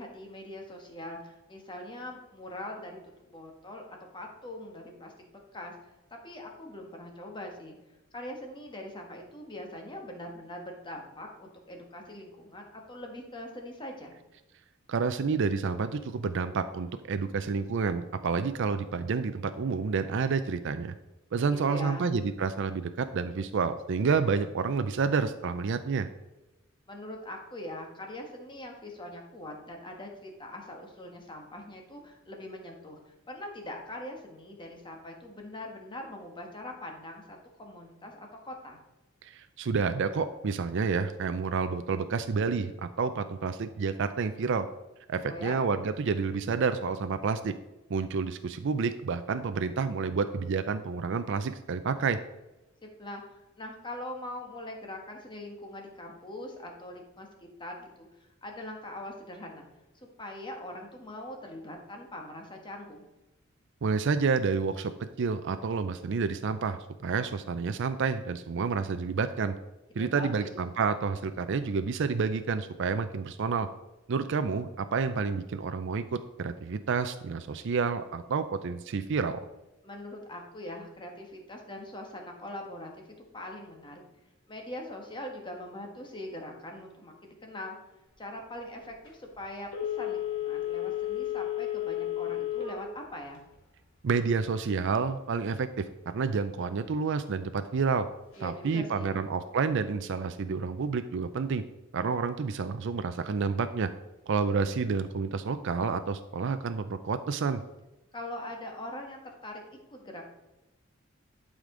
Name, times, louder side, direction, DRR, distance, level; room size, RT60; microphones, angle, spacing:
voice 1, 0.0-3.0 3.3-5.1 5.5-5.7 6.1-7.8 8.1-14.1 21.7-22.1 26.9-33.0 33.3-38.8 45.3-45.6 52.8-58.1 58.4-59.7 60.0-63.1 69.9-70.5 79.8-82.9 83.2-84.0 84.5-87.7 88.2-93.4 98.4-99.2 108.1-109.6 109.9-110.2, left 1 dB, 25° left, 2 dB, 1.5 m, -42 dB
voice 2, 14.9-20.9 21.3-26.1 39.2-42.7 43.0-44.7 45.1-47.5 47.9-52.2 63.8-64.9 65.2-69.6 70.0-73.7 74.1-79.4 94.0-95.9 96.1-98.1 98.4-101.6 101.9-103.9 104.3-107.6, right 5 dB, 60° right, 10 dB, 0.4 m, -29 dB
Telephone, 89.7-92.8 93.2-93.3, left 12 dB, 80° left, 2.4 m, -32 dB
11.5 x 5.0 x 3.8 m, 1.0 s
head